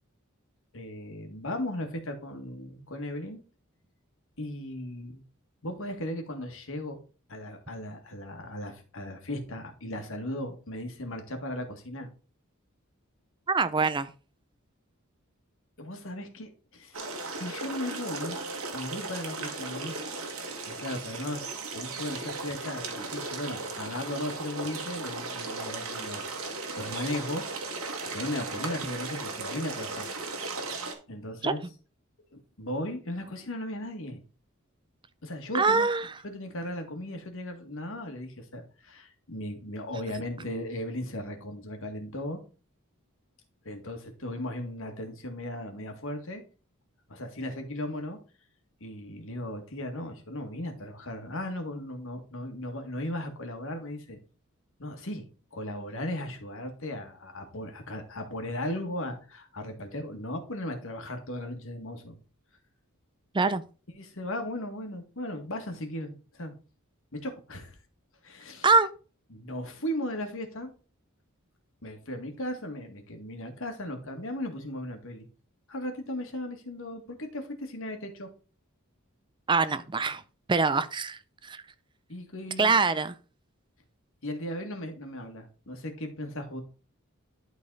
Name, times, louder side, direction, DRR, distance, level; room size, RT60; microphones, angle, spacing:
voice 1, 0.7-3.4 4.4-5.2 5.6-7.0 7.3-12.1 15.8-17.1 17.4-18.4 18.7-20.0 20.7-21.4 21.7-27.6 28.1-30.1 31.1-31.6 32.3-34.2 35.2-35.9 36.2-42.4 43.7-46.4 47.1-48.2 48.8-54.2 54.8-62.2 64.0-66.5 67.1-67.8 68.2-68.7 69.3-70.7 71.8-75.3 75.7-78.3 82.1-82.8 84.2-86.6, left 1 dB, 65° left, 5 dB, 1.9 m, -36 dB
voice 2, 13.5-14.1 31.4-31.5 35.5-36.1 63.3-63.6 68.6-68.9 79.5-80.2 80.5-81.6 82.6-83.1, right 4 dB, 20° right, 13 dB, 0.5 m, -24 dB
sound 1, 16.9-30.9, right 3 dB, 80° right, 2.0 m, -36 dB
11.5 x 4.1 x 4.0 m, 0.36 s
head